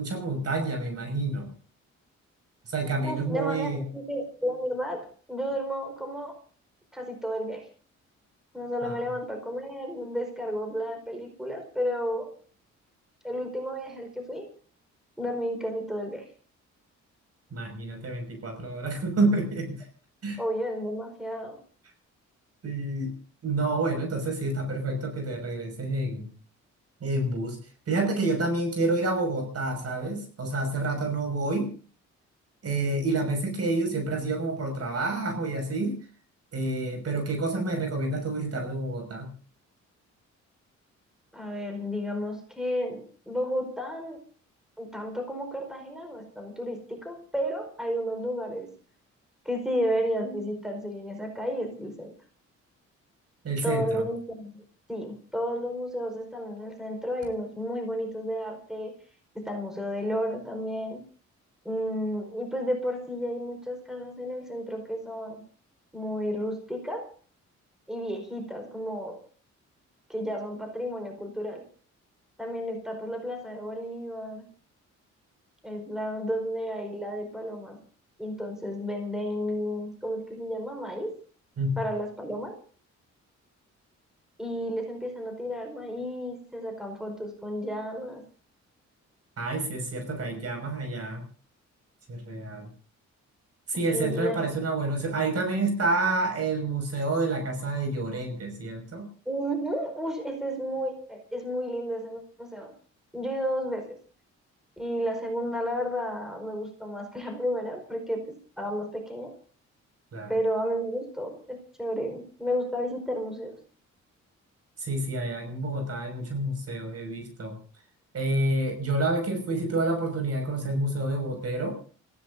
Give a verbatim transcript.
mucha montaña, me imagino. O sea, el camino Uf, es demasiado. muy... Porque la verdad, yo duermo como casi todo el viaje. No solo me Ah, levanto a comer, descargo las películas, pero el último viaje al que fui, dormí casi todo el viaje. imagínate veinticuatro horas. Obvio, es demasiado. Sí. No, bueno, entonces sí está perfecto que te regreses en, en bus. Fíjate que yo también quiero ir a Bogotá, ¿sabes? O sea, hace rato no voy. Eh, y las veces que he ido siempre ha sido como por trabajo y así. Eh, pero ¿qué cosas me recomiendas tú visitar de Bogotá? A ver, digamos que Bogotá, tanto como Cartagena, no es tan turístico, pero hay unos lugares que sí deberías visitar si vienes acá y es el centro. El Todos los centro. museos, sí, todos los museos están en el centro, hay unos muy bonitos de arte, está el Museo del Oro también, mm, y pues de por sí hay muchas casas en el centro que son muy rústicas y viejitas, como que ya son patrimonio cultural. También está pues la Plaza de Bolívar, es la donde hay la de palomas, y entonces venden, ¿cómo es que se llama? Maíz para Ujú. las palomas y les empiezan a tirar maíz, se sacan fotos con llamas. Ay, sí es cierto que hay llamas allá. Sí, es real. Sí, el Sí, centro y me parece además, una buena opción. Ahí también está el Museo de la Casa de Llorente, ¿cierto? ujú, ush, ese es muy, es muy lindo ese museo. Yo he ido dos veces y la segunda, la verdad, me gustó más que la primera porque pues, estaba más pequeña, Claro. pero a mí me gustó, es chévere. Me gusta visitar museos. Sí, sí, allá en Bogotá hay muchos museos, he visto. Eh, yo la vez que fui sí tuve la oportunidad de conocer el Museo de Botero.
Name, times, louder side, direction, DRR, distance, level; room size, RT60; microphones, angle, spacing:
voice 1, 0.0-1.5 2.7-3.9 8.8-9.0 17.5-19.8 20.2-20.4 22.6-23.1 23.4-26.3 27.0-27.6 27.9-31.7 32.6-36.0 36.5-39.3 53.4-54.0 81.6-81.8 89.4-91.2 92.1-92.7 93.7-99.1 110.1-110.3 114.8-117.6 118.1-121.7, right 2 dB, 55° right, 3 dB, 6.0 m, -28 dB
voice 2, 3.0-6.4 6.9-7.7 8.5-12.4 13.2-14.5 15.2-16.3 20.4-21.6 41.3-44.2 44.8-48.7 49.4-52.1 53.6-54.6 54.9-59.0 59.3-61.0 61.6-65.4 65.9-67.1 67.9-69.2 70.1-71.7 72.4-74.5 75.6-77.8 78.2-81.2 81.8-82.6 84.4-88.2 93.9-94.4 99.2-102.7 103.1-104.0 104.8-109.4 110.3-113.6, equal, ahead, 4 dB, 4.8 m, -32 dB
29.0 x 16.0 x 2.7 m, 0.40 s
cardioid pair, 90°, 29 cm